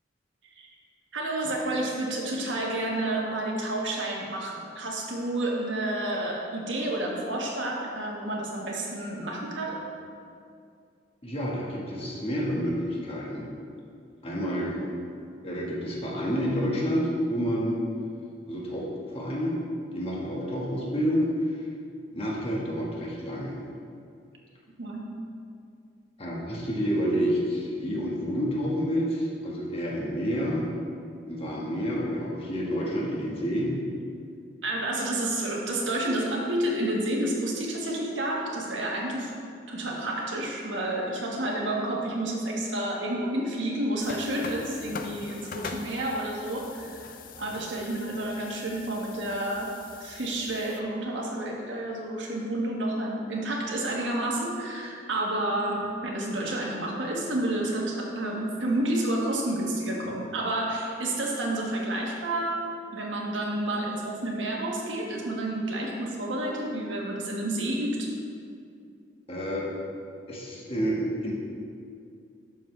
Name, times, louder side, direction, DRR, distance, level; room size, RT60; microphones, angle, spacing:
voice 1, 1.1-9.8 24.8-25.0 34.6-39.3 39.7-62.6 62.9-68.1, right 1 dB, 85° right, -2 dB, 1.6 m, -30 dB
voice 2, 11.2-13.4 14.2-14.8 15.4-17.8 18.4-18.9 19.1-19.6 19.9-21.3 22.1-23.6 26.2-30.7 31.3-33.7 60.0-60.1 69.3-69.6 70.3-71.3, equal, 30° left, -4 dB, 1.5 m, -29 dB
sound 1, 44.0-50.8, left 4 dB, 45° left, 0.4 m, -43 dB
11.5 x 6.6 x 3.3 m, 2.4 s
head